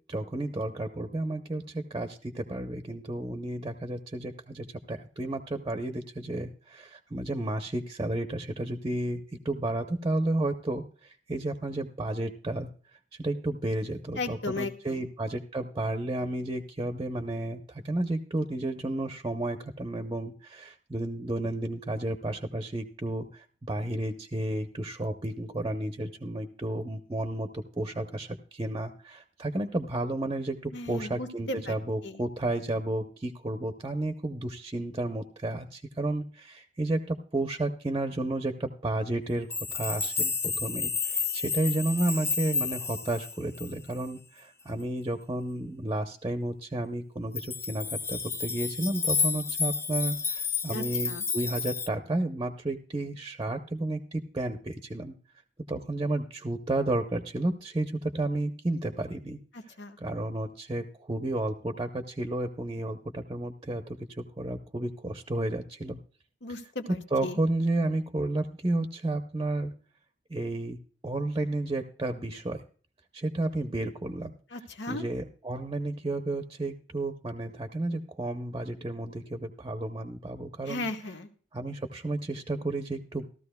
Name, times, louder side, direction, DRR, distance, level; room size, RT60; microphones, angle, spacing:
voice 1, 0.1-12.7 13.2-55.2 55.7-59.4 60.0-66.0 67.1-69.7 70.3-72.6 73.1-74.3 74.9-80.9 81.5-83.3, right 2 dB, 25° right, 7 dB, 0.7 m, -32 dB
voice 2, 14.2-15.0 30.7-31.8 32.0-32.2 50.7-51.2 59.5-60.0 66.4-67.4 74.5-75.0 80.7-81.3, left 2 dB, 70° left, 7 dB, 1.2 m, -36 dB
sound 1, 39.5-44.0 47.3-51.9, left 5 dB, 15° left, 0.4 m, -31 dB
15.0 x 13.5 x 2.2 m, 0.43 s
head